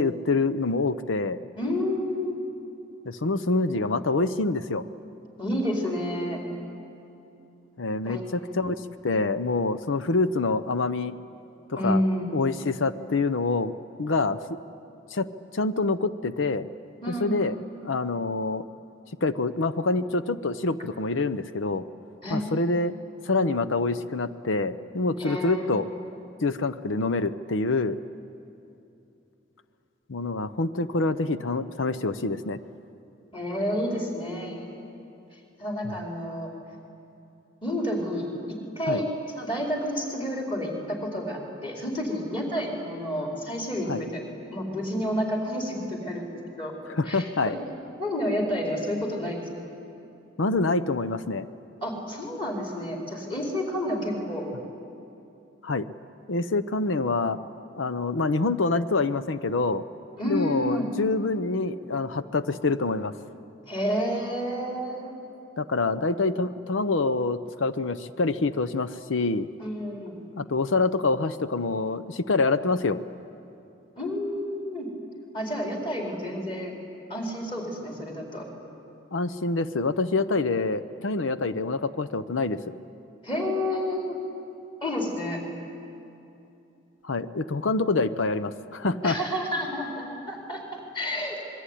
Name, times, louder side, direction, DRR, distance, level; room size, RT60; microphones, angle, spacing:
voice 1, 0.0-1.4 3.0-4.9 7.8-11.1 11.7-12.0 12.3-13.7 14.0-14.4 15.1-15.3 15.5-16.7 17.1-17.6 17.8-18.6 19.2-21.9 22.3-22.9 23.2-25.9 26.4-28.0 30.1-32.6 35.8-35.9 38.9-39.0 43.9-44.0 46.9-47.6 50.4-51.5 55.6-55.9 56.3-57.4 57.7-59.8 60.3-63.1 65.6-69.5 70.4-73.0 79.1-82.7 87.0-89.2, left 3 dB, 80° left, 13 dB, 0.7 m, -26 dB
voice 2, 1.6-2.4 5.4-6.4 8.0-8.2 11.7-12.3 17.0-17.6 22.2-22.5 25.2-25.7 33.3-34.6 35.6-36.5 37.6-38.3 38.8-39.0 39.3-44.2 44.5-46.3 46.6-46.7 47.0-47.2 47.5-47.6 48.0-49.4 51.8-54.5 60.2-60.9 63.7-65.1 69.6-70.1 74.0-74.9 75.3-76.7 77.1-78.5 83.2-84.2 84.8-85.4 89.0-91.4, equal, 25° left, 0 dB, 4.7 m, -29 dB
26.0 x 21.5 x 10.0 m, 2.8 s
head